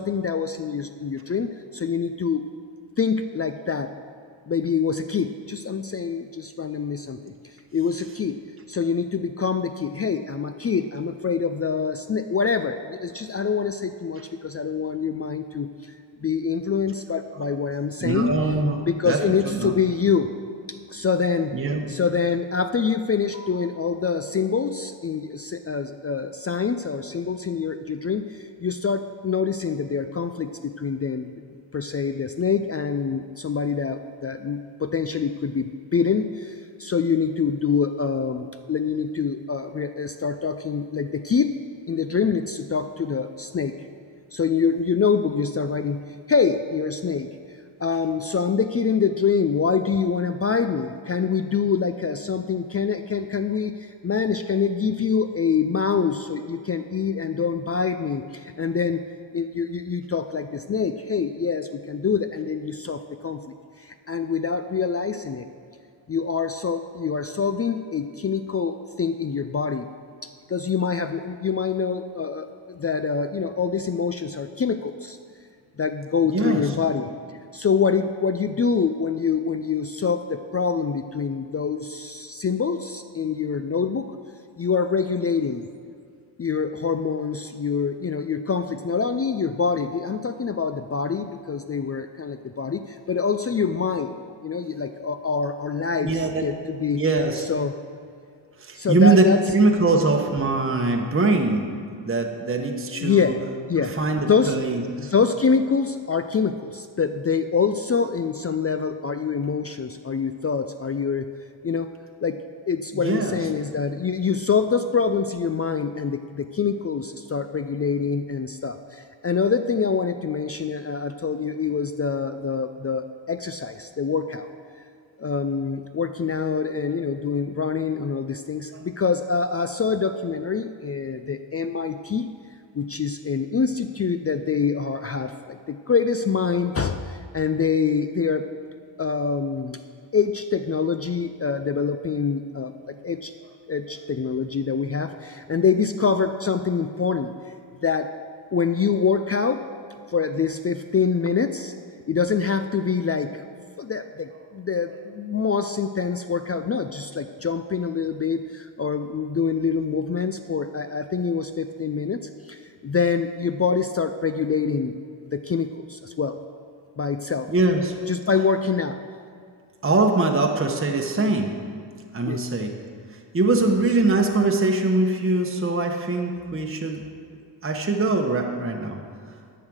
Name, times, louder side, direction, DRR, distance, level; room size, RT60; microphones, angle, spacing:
voice 1, 0.0-2.4 3.0-3.9 4.5-7.3 7.7-8.4 8.7-15.7 16.2-18.3 18.9-20.3 20.7-21.6 21.9-31.4 31.7-41.6 41.9-43.7 44.3-47.3 47.8-59.0 59.3-63.4 63.8-65.5 66.1-69.9 70.2-75.2 75.8-77.1 77.5-84.2 84.6-85.7 86.4-94.1 94.4-97.0 97.4-97.7 98.7-99.4 103.0-103.4 103.7-103.9 104.2-104.6 105.0-111.3 111.6-111.9 112.2-112.4 112.7-124.5 125.2-132.3 132.7-138.5 139.0-139.8 140.1-143.3 143.7-147.5 147.8-148.1 148.5-149.7 150.1-151.7 152.1-153.4 153.8-164.9 165.3-166.4 167.0-167.5 168.1-169.0 172.2-172.4, left 6 dB, 35° left, 9 dB, 0.4 m, -25 dB
voice 2, 18.0-19.2 19.4-19.7 21.5-21.9 76.3-76.6 96.0-96.5 96.9-97.4 98.6-101.6 102.0-103.3 103.8-105.1 112.9-113.4 128.7-128.8 167.5-168.0 169.8-171.5 172.1-172.7 173.3-177.0 177.6-179.0, right 2 dB, 25° right, 2 dB, 1.0 m, -22 dB
11.0 x 6.5 x 6.3 m, 2.3 s
cardioid pair, 70°, 47 cm